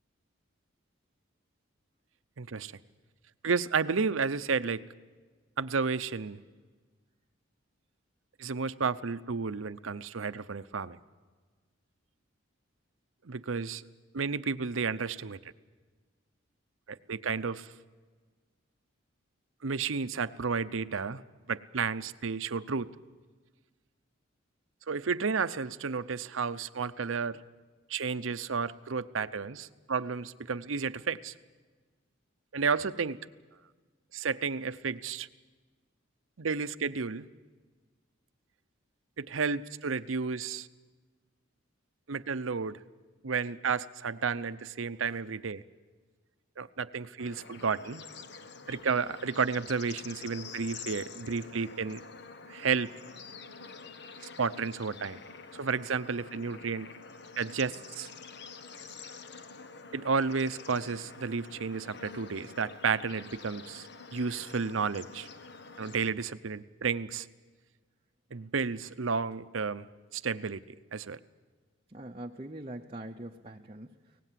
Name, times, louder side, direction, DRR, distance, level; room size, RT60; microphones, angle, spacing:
voice 1, 2.4-2.7 3.4-4.8 5.6-6.4 8.4-11.0 13.2-13.8 14.1-15.4 16.9-17.7 19.6-21.2 21.5-22.9 24.9-27.4 27.9-31.3 32.5-33.2 34.1-35.3 36.4-37.3 39.2-40.7 42.1-42.8 43.2-45.6 46.6-48.0 48.7-52.0 52.5-52.9 54.4-55.2 55.5-56.9 57.4-58.1 59.9-65.3 65.8-67.3 68.3-69.9 70.1-70.6 70.9-71.2, right 5 dB, 80° right, 13 dB, 0.7 m, -32 dB
Bird / Insect / Frog, 47.2-66.1, left 5 dB, 55° left, 1.1 m, -47 dB
voice 2, 71.9-74.2, right 1 dB, 30° right, 2 dB, 0.7 m, -43 dB
24.0 x 18.5 x 7.6 m, 1.4 s
head